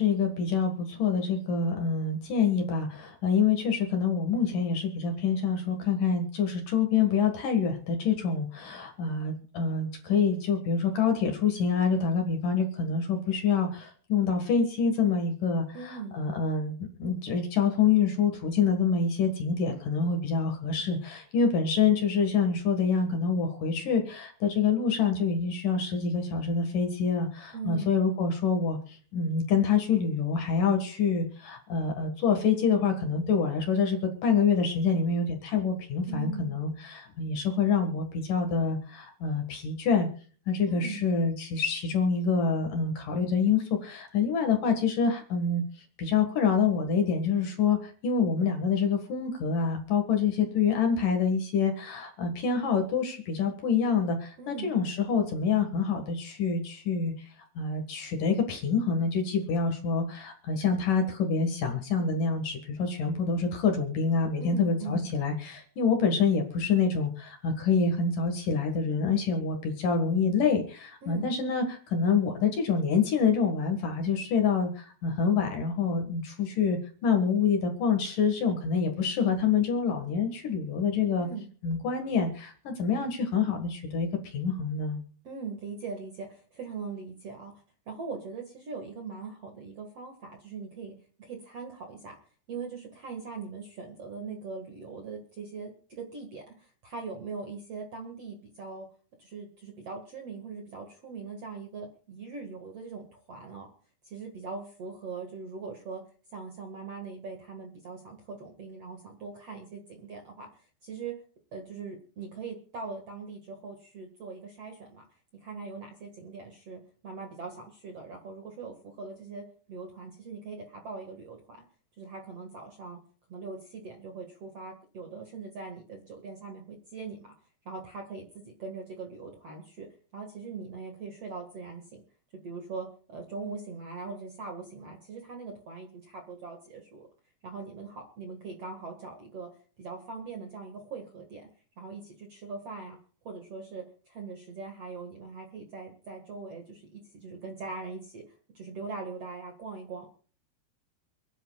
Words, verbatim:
是一个比较不错的这个，嗯，建议吧。呃，因为确实可能我目前也是比较偏向说看看就是周边不要太远的这种，呃，呃，可以就比如说高铁出行啊，就打个比方，就可能说不需要用到飞机这么一个，嗯。呃，呃，嗯，这交通运输途径的这么一些景点可能会比较合适。因为本身就是像你说的一样，可能我回去的这个路上就已经需要十几个小时的飞机了。呃，所以嗯。如果说我，嗯，跟他去旅游，还要去，呃，呃，坐飞机的话，可能对我来说这是个半个月的时间里面有点太过频繁，可嗯。能也是会让我比较地，呃，疲倦。那这个嗯。是其其中一个，嗯，考虑的因素。呃，另外的话，其实，嗯，比较困扰到我的一点就是说，因为我们两个的这个风格啊，包括这些对于安排的一些，呃，偏好都是比较不一样的。那这嗯。种时候怎么样很好地去去，呃，取得一个平衡呢？就既不要说，呃，像他特别想象的那样子，比如说全部都是特种兵啊，每天特别早嗯嗯。起来。因为我本身也不是那种，呃，可以很早起来的人，而且我比较容易累。呃，但嗯。是呢，可能我的这种年轻人这种玩法，就睡到，呃，很晚，然后出去漫无目的地逛吃，这种可能也不适合他们这种老年人去旅游的这个，嗯。嗯，观念。那怎么样去很好地取得一个平衡呢？嗯，理解理解，非常能理解啊。然后我觉得其实有一个蛮好的一个方法，就是你可以你可以参考一下。因为就是看一下你们选择的那个旅游的这些这个地点，它有没有一些当地比较就是就是比较知名或者是比较出名的这样一个一日游的这种团啊。其实比较符合就是如果说像像妈妈那一辈，他们比较想特种兵，然后想多看一些景点的话，其实，呃，就是你可以到了当地之后去做一个筛选嘛。你看看有哪些景点是妈妈比较想去的，然后如果说有符合的这些旅游团，其实你可以给她报一个旅游团。就是他可能早上可能六七点就会出发，有的甚至在你的酒店下面会接你嘛，然后他可以自己跟着这个旅游团去。然后其实你呢，也可以睡到自然醒，就比如说，呃，中午醒来，或者是下午醒来，其实他那个团已经差不多就要结束了。然后你们好你们可以刚好找一个比较方便的这样一个汇合点，然后一起去吃个饭呀，或者说是趁着时间还有，你们还可以在在周围就是一起就是跟家人一起就是溜达溜达呀，逛一逛。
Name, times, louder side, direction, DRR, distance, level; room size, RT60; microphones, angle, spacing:
voice 1, 0.0-40.1 40.5-45.6 46.0-57.1 57.6-81.3 81.6-85.0, left 5 dB, 55° left, 4 dB, 2.8 m, -26 dB
voice 2, 15.7-16.2 27.5-28.0 36.1-36.6 40.7-41.1 54.4-54.7 64.4-65.1 71.0-71.3 81.2-81.5 85.2-92.2 92.5-98.9 99.2-103.7 104.0-106.0 106.3-111.2 111.5-115.0 115.4-121.6 122.0-123.0 123.3-127.3 127.7-129.9 130.1-132.0 132.4-137.1 137.4-139.5 139.8-141.5 141.8-143.0 143.2-148.2 148.5-150.1, right 4 dB, 50° right, 3 dB, 2.0 m, -41 dB
28.5 x 10.0 x 2.3 m, 0.41 s
omnidirectional pair, 5.1 m